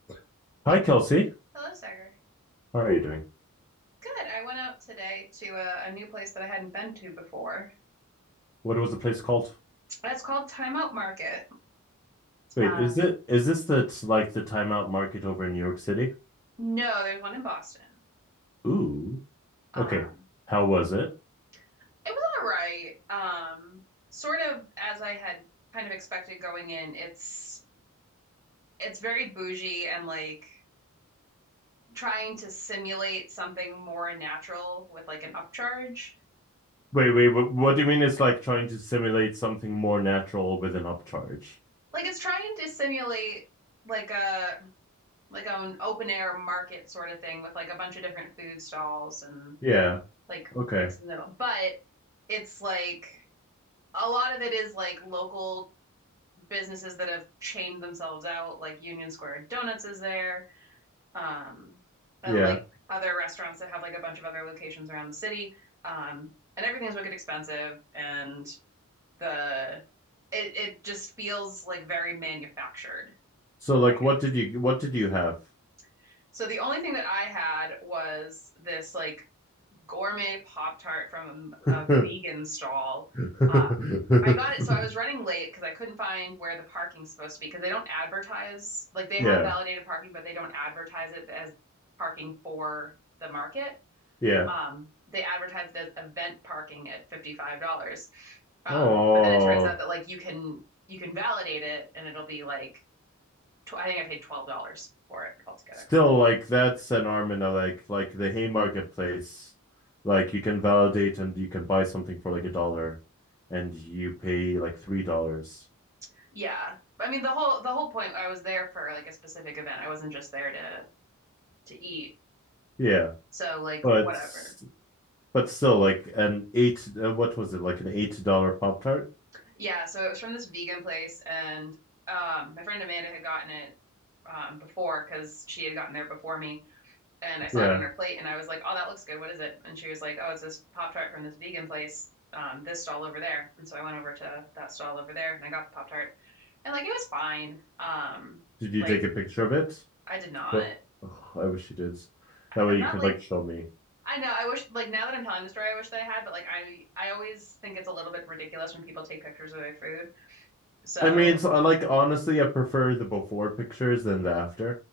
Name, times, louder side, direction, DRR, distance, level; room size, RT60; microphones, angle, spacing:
voice 1, 0.7-1.3 2.7-3.2 8.6-9.5 12.6-16.1 18.6-19.2 19.8-20.0 20.5-21.1 36.9-41.5 49.6-50.0 50.5-50.9 62.3-62.6 73.6-75.3 81.6-82.1 83.2-84.3 89.2-89.5 94.2-94.5 98.7-99.7 105.9-109.5 110.0-112.9 113.5-115.6 122.8-123.1 123.8-124.0 125.3-129.0 137.5-137.8 148.6-149.8 150.5-150.6 151.1-152.0 152.6-153.6 161.0-164.7, left 1 dB, 15° left, -3 dB, 0.4 m, -25 dB
voice 2, 1.5-2.1 4.0-7.7 10.0-11.4 12.6-13.1 16.6-17.8 19.7-20.2 21.5-21.6 22.0-23.8 24.1-25.4 25.7-27.6 28.8-30.6 31.9-36.1 41.9-43.4 43.8-44.7 45.3-49.5 50.3-50.4 50.7-51.7 52.3-53.2 53.9-55.6 56.4-60.7 61.1-61.8 62.2-62.5 62.9-65.5 65.8-66.3 66.6-68.6 69.2-69.8 70.3-73.1 73.9-74.0 76.3-79.1 79.9-83.0 83.5-83.7 84.2-91.5 92.0-92.9 93.2-93.7 94.4-94.8 95.1-98.4 98.6-100.6 100.9-102.7 103.7-105.3 105.7-105.8 116.2-120.8 121.7-122.1 123.3-124.4 129.6-131.7 132.1-133.7 134.2-136.6 136.8-136.9 137.2-142.0 142.3-148.4 148.8-149.0 150.1-150.7 152.7-153.2 154.0-160.5 160.8-161.4, right 1 dB, 15° right, -4 dB, 1.2 m, -34 dB
2.7 x 2.1 x 2.4 m, 0.28 s
head